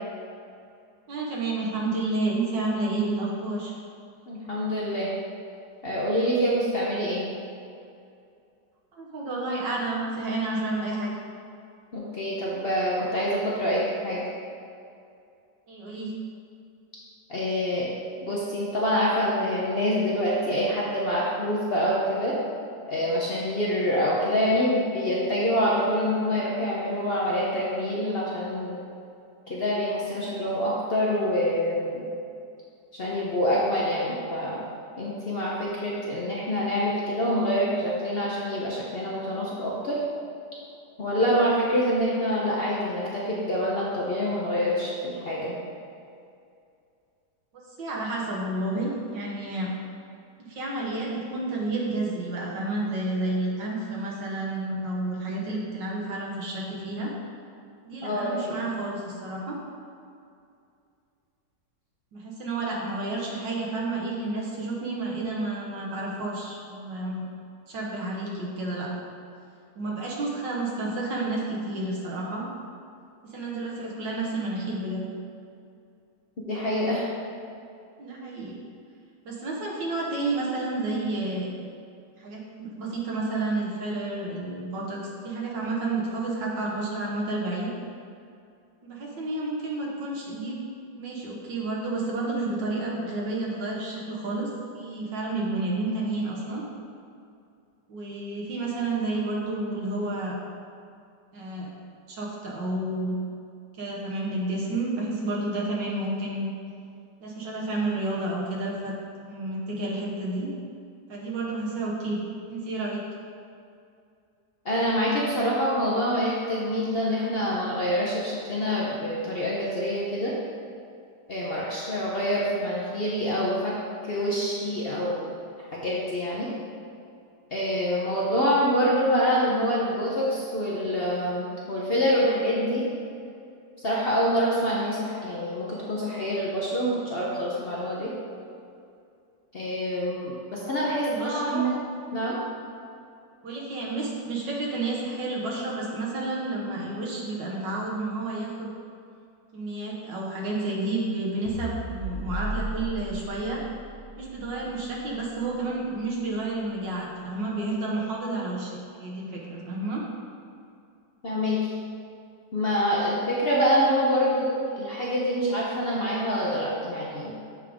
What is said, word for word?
انا تمام الحمد لله. انتي عامله ايه الاخبار؟ الحمد لله. آه، قوليلي كده كنت بتعملي ايه؟ ولا حاجه والله، قاعده زهقانه مش بعمل اي حاجه. اوكي، طب آه، كنت عايزه اخد رايك في حاجه. ايه قوليلي. آه، بصي، انت طبعا عارفه ان الناس دلوقتي اي حد معاه فلوس بقى وكده، آه، مشاهير او كده، يعني بيتجهوا على طول ان هم يروحوا يعملوا عمليات تجميل، عشان كده بيحسنوا شكلهم اكتر وعشان يبقوا اجمل يعني. فانتي مع فكره ان احنا نعمل كده ونغير في شكلنا عشان يبقى شكلنا متناسق اكتر، ولا مع فكرة ان احنا لا عادي نكتفي بجمالنا الطبيعي وما نغيرش في الحاجة؟ بصي، على حسب والله يعني. في عمليات بتكون تغيير جذري بقى، فاهمه؟ زي زي الانف مثلا، او الحاجات اللي بتلعبي فعلا في الشكل فيها. دي لا، اه، انا مش معاها خالص الصراحه. بحس ان هو لا، ما غيرش حاجه، فاهمه؟ ايه اللي الناس تشوفني، ما ايه ده، ما ما تعرفهاش، ما تشبه عليكي وكده، لا. وما بقاش نسخه مستنسخه من ناس كتير الصراحه. بس الناس دلوقتي بقت كلها نفس المناخير بجد. دي حقيقة. ده حقيقي. بس مثلا في نوع تاني، مثلا زي حاجات بسيطة، مثلا الفيلر، البوتوكس، دي حاجات عامة بتحافظ حتى على البشرة على المدى البعيد. بحس ان هي ممكن ما تكونش دي. ماشي اوكي برضو، بس برضو مش بطريقة غبية تغير الشكل خالص. في فعلا بيبقوا بني ادمين تانيين اصلا. وفي مثلا زي برضو اللي هو آه شفط او كده تمام للجسم. بحس برضو ده تمام. ممكن ناس مش قادرة تعمل رياضة او كده فتقوم متجهة الحتة دي. فدي برضو بحسها اوكي. انتي ايه رأيك؟ انا معاكي بصراحة في موضوع عمليات التجميل ده، ان احنا ما نغيرش في شكلنا بطريقة جذرية كده. إيه، ما اروحش اغير في مناخيري او فك وشي او الحاجات دي يعني. إيه، موضوع برضو بقى اللي هو البوتوكس وال والفيلر والحاجات دي، بصراحة اول مرة اسمع ان هي صح، يعني ممكن تكون صحية للبشرة، ما كنتش اعرف خالص المعلومة دي. إيه، بس انا بحس بصراحة. ان نعم. بقولك هي مش مش فكرة ان هي صحية للبشرة، بس مثلا لما الوش بيبقى متعود ان هو ياخد كميات او حاجات زي دي ب- بنسب م- معادلة كل شوية، مش بيتغير من الشكل، بس هو كمان مش بيغير المجاعة، فاهمة؟ بيفضل محافظ على وشك. هي دي الفكرة، فاهمة؟ فهماكي. ما الفكرة بقى ان هو برضو الحاجة دي مش عارفة انا معاها ولا لا يعني.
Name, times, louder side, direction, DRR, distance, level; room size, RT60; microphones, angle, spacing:
voice 1, 1.1-3.8 8.9-11.1 15.7-16.1 47.8-49.7 50.4-57.1 57.8-59.6 62.1-67.3 67.7-68.9 69.8-72.5 73.2-75.1 78.0-78.5 79.3-81.5 82.2-87.7 88.8-90.6 90.9-94.5 94.7-96.6 97.9-100.4 101.3-101.7 102.1-103.1 103.8-106.5 107.2-108.9 109.2-110.5 111.1-112.2 112.5-113.0 140.8-141.6 143.4-148.7 149.5-153.6 154.2-158.7 159.0-160.0, right 2 dB, 85° right, -4 dB, 1.9 m, -30 dB
voice 2, 4.3-5.1 5.8-7.3 11.9-14.2 17.3-17.9 18.2-22.4 22.9-28.8 29.5-32.0 32.9-34.6 35.0-40.0 41.0-45.6 58.0-58.5 76.5-77.1 114.6-120.3 121.3-123.7 124.1-125.3 125.7-126.5 127.5-132.8 133.8-138.1 139.5-141.7 142.1-142.4 161.2-161.7 162.5-167.3, equal, 50° left, -5 dB, 0.7 m, -26 dB
sound 1, 151.5-155.9, equal, 20° right, 0.4 m, -36 dB
7.5 x 3.5 x 5.1 m, 2.5 s
omnidirectional pair, 1.9 m